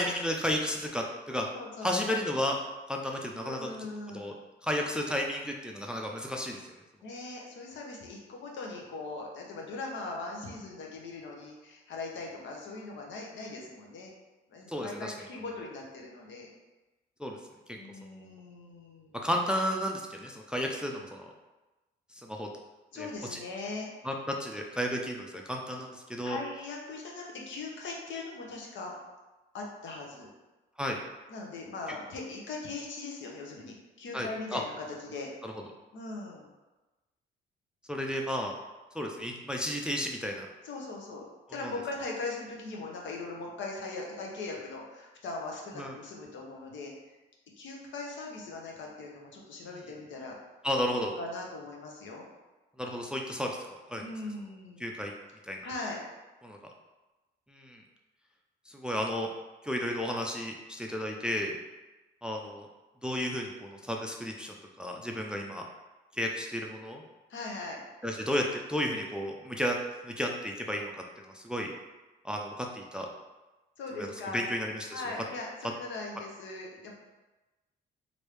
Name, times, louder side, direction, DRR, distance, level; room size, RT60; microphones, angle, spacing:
voice 1, 0.0-1.5 1.8-2.6 2.9-3.7 4.1-4.3 4.6-6.8 14.7-15.1 17.2-17.4 17.7-17.8 19.2-21.3 22.1-22.5 23.0-23.4 24.0-26.4 30.8-31.0 34.1-34.6 35.4-35.5 37.9-38.6 38.9-40.5 41.6-41.7 45.8-46.0 50.6-51.1 52.8-53.6 53.9-54.0 54.8-55.1 55.4-55.6 56.4-56.6 57.5-57.8 58.7-59.3 59.6-61.6 62.2-62.7 63.0-65.6 66.1-67.0 68.0-69.8 70.0-71.7 72.2-73.1 74.0-74.1 74.3-75.0, equal, 5° right, 1 dB, 0.3 m, -33 dB
voice 2, 1.5-2.1 3.4-4.3 7.0-14.1 14.5-16.5 17.7-19.2 22.9-23.9 26.2-28.9 29.5-30.3 31.3-35.3 35.9-36.5 40.6-46.9 47.6-50.4 51.0-52.3 54.0-54.9 55.6-56.0 67.3-67.8 73.8-74.5 74.9-77.0, left 3 dB, 70° left, -1 dB, 0.8 m, -40 dB
3.0 x 2.6 x 3.2 m, 1.1 s
cardioid pair, 90°, 20 cm